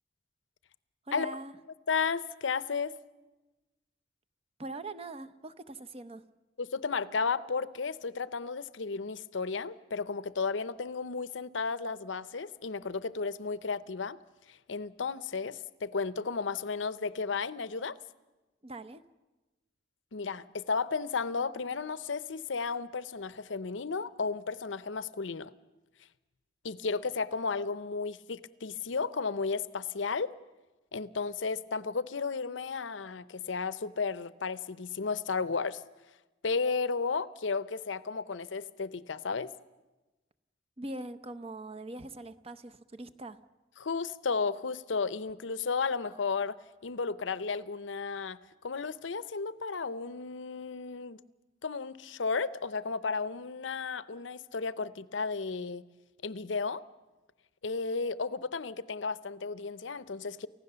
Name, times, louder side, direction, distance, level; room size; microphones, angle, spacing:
voice 1, 1.1-1.6 4.6-6.2 18.6-19.0 40.8-43.4, right 2 dB, 30° right, 0.8 m, -42 dB
voice 2, 1.9-3.0 6.6-14.2 14.5-18.0 20.1-25.5 26.6-30.3 30.9-35.8 36.4-39.5 43.8-51.2 51.6-55.8 56.2-56.8 57.6-60.5, left 4 dB, 80° left, 0.7 m, -33 dB
29.0 x 16.0 x 6.9 m
head